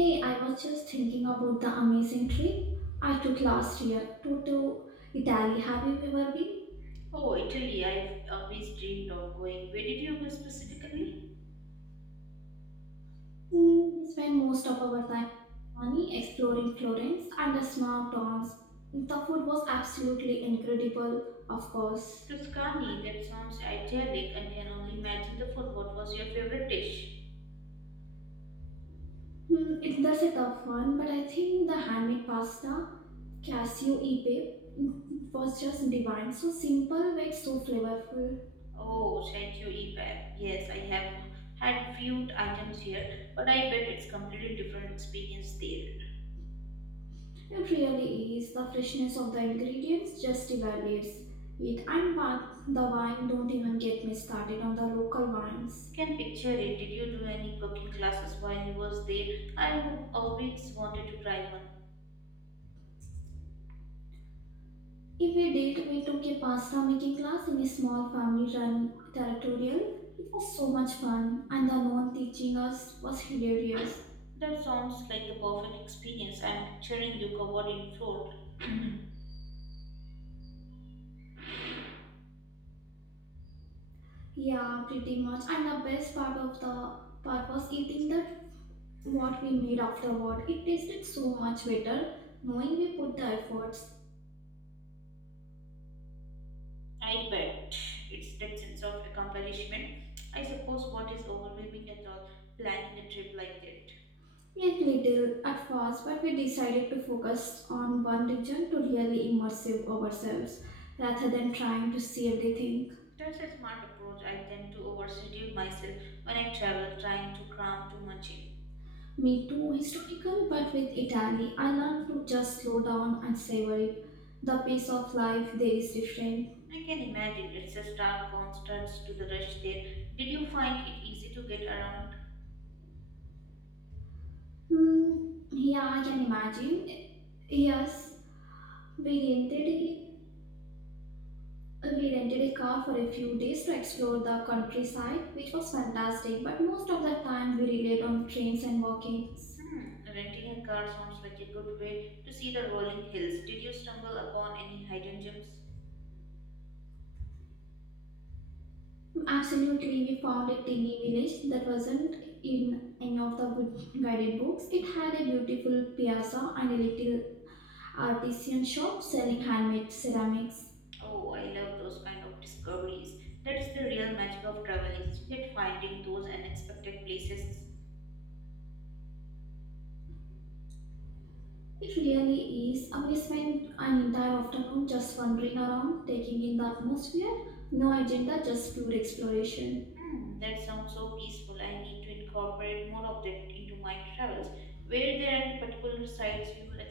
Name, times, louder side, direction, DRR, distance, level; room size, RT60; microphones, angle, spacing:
voice 1, 0.0-2.6 3.0-6.6 13.5-15.2 15.7-18.5 18.9-21.2 21.5-22.2 29.5-32.8 33.4-34.5 34.7-38.3 47.5-51.1 51.6-55.7 65.2-68.9 69.1-69.9 70.3-73.9 84.4-86.9 87.2-88.3 89.0-92.1 92.4-93.7 104.6-112.9 119.2-123.9 124.4-126.5 134.7-136.9 137.5-137.9 138.4-140.0 141.8-149.2 159.1-162.2 162.4-170.4 181.8-187.4 187.7-189.8, right 2 dB, 70° right, -4 dB, 1.6 m, -31 dB
voice 2, 7.1-10.3 10.9-11.0 22.5-25.2 25.7-27.0 38.8-40.1 40.4-41.0 41.6-43.0 43.4-43.8 44.1-44.9 45.1-45.4 45.6-45.8 56.0-57.5 57.8-58.1 58.4-59.2 59.6-60.9 61.2-61.6 73.7-73.9 74.4-75.5 76.0-76.6 76.9-78.2 78.6-78.9 81.4-81.9 97.0-97.4 97.7-97.9 98.8-98.9 99.2-99.8 100.3-101.7 102.1-102.2 102.6-102.8 103.3-103.5 113.2-113.3 113.6-113.7 114.0-115.1 115.3-115.9 116.3-117.3 117.6-118.1 126.9-127.5 128.0-128.8 129.3-129.8 130.2-130.8 131.0-131.1 131.7-132.0 149.6-149.8 150.1-151.1 151.8-151.9 152.4-154.5 154.9-155.0 171.0-172.1 172.7-173.0 173.5-175.0 175.6-175.8 176.1-176.5 177.1-177.2 190.0-191.3 191.5-191.9 192.3-193.1 193.6-194.4 194.9-195.5 195.8-196.4, right 2 dB, 85° right, -2 dB, 3.1 m, -35 dB
17.5 x 6.9 x 3.2 m, 0.75 s
head